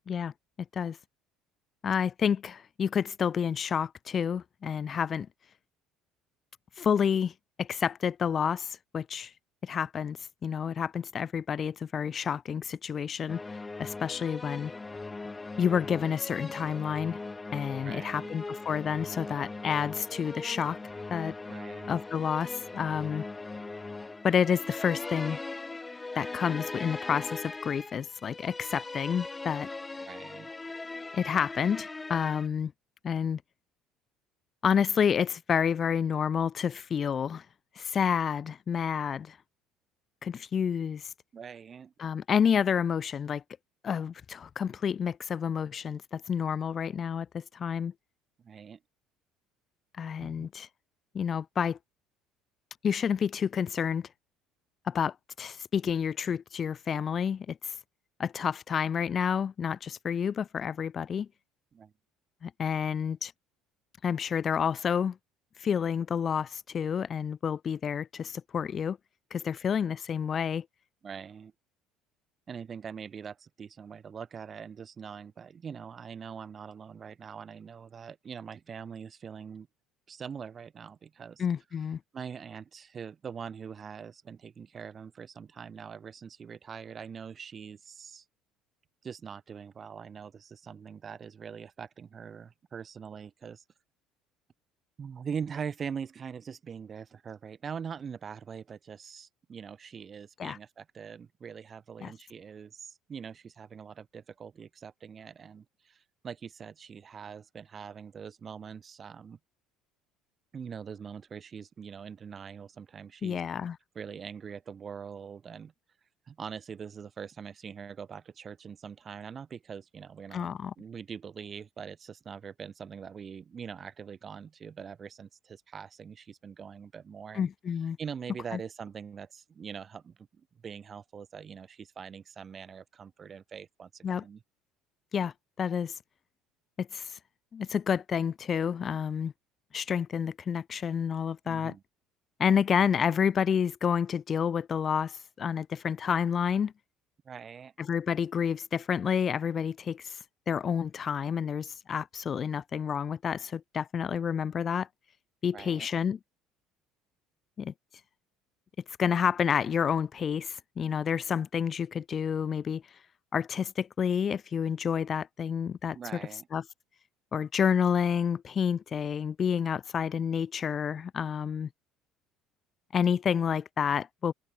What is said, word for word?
Yeah, it does. I think you could still be in shock too and haven't fully accepted the loss, which it happens, you know, it happens to everybody. It's a very shocking situation, especially when you were given a certain timeline and it Right. happened before then, so that adds to the shock that of the loss. Um, but it is the first thing that comes in the process of grief is like accepting that Right. it happened. Um, and honestly, it's very, very normal to feel sad, mad, confused, Right. um, any other emotion, like a t- complete mix of emotions. That's normal right now at this time. Right. And, you know, by you shouldn't be too concerned about t- speaking your truth to your family. It's a tough time right now, not just for you, but for everybody. Right. And I'm sure they're also feeling the loss too and will be there to support you because they're feeling the same way. Right. And I think that maybe that's a decent way to look at it and just knowing that, you know, I know I'm not alone right now. And I know that, you know, my family is feeling similar right now because Mhm. my aunt, who, the one who has been taking care of him for some time now, ever since he retired, I know she's just not doing well. I know this is something that is really affecting her personally because the entire family's kind of just being there for her right now, not in a bad way, but just, you know, she is Yeah. being affected really heavily and Yes. she is, you know, she's having a lot of difficulty accepting it. And like you said, she has been having those moments, um, you know, those moments where she's, you know, in denial. Sometimes she's Yeah. really angry at the world. And honestly, this is the first time I've seen her go back to church in some time. And not because, you know, we're not, Oh, we do believe, but it's just never been something that we, you know, actively gone to. But ever since his passing, she's been going a bit more. And, mhm. you know, maybe that Okay. is something that's, you know, help, being helpful is that, you know, she's finding some manner of comfort and faith once Yep. again. Yeah, that is it's it's a good thing too. Um, strengthen the connection and all of that. Mhm. And again, everybody's going to deal with the loss on a different timeline. Right. Everybody grieves differently. Everybody takes their own time, and there's absolutely nothing wrong with that. So definitely remember that. Be Right. patient. It it's going to happen at your own pace. You know, there's some things you could do maybe artistically if you enjoy that thing, that sort of Right. stuff, or journaling, painting, being outside in nature. Um, anything like that will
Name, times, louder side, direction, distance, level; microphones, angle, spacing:
voice 1, 1.8-5.3 6.8-7.3 7.6-9.3 9.6-10.2 10.4-13.4 13.8-14.7 15.6-17.2 17.5-20.8 21.1-21.3 21.9-23.2 24.2-25.4 26.1-29.7 31.1-32.7 33.0-33.4 34.6-37.4 37.8-39.4 40.2-41.1 42.0-43.4 43.8-47.9 50.0-50.7 51.1-51.8 52.8-54.1 54.9-57.7 58.2-61.3 62.4-63.3 64.0-65.2 65.6-69.0 69.3-70.6 81.4-82.0 100.4-100.6 102.0-102.1 113.2-113.8 120.3-120.7 127.3-128.0 128.5-128.6 134.0-134.2 135.1-135.9 136.8-137.2 137.5-139.3 139.7-141.7 142.4-146.7 147.8-150.2 150.5-154.9 155.4-156.2 157.6-157.7 159.0-162.8 163.3-166.0 166.5-166.6 167.3-171.7 172.9-174.3, left 7 dB, 40° left, 0.7 m, -29 dB
sound 1, 13.3-32.5, left 3 dB, 20° left, 0.4 m, -40 dB
voice 2, 17.8-18.3 21.5-22.0 30.0-30.5 41.3-41.9 48.4-48.8 50.2-50.5 61.7-61.9 71.0-71.5 72.5-79.7 80.1-81.4 82.1-88.2 89.0-93.6 95.0-109.4 110.5-115.7 116.3-127.5 128.0-134.4 141.5-141.8 147.3-147.7 155.5-155.9 166.0-166.5, right 7 dB, 40° right, 1.9 m, -43 dB
hypercardioid pair, 65°, 0 cm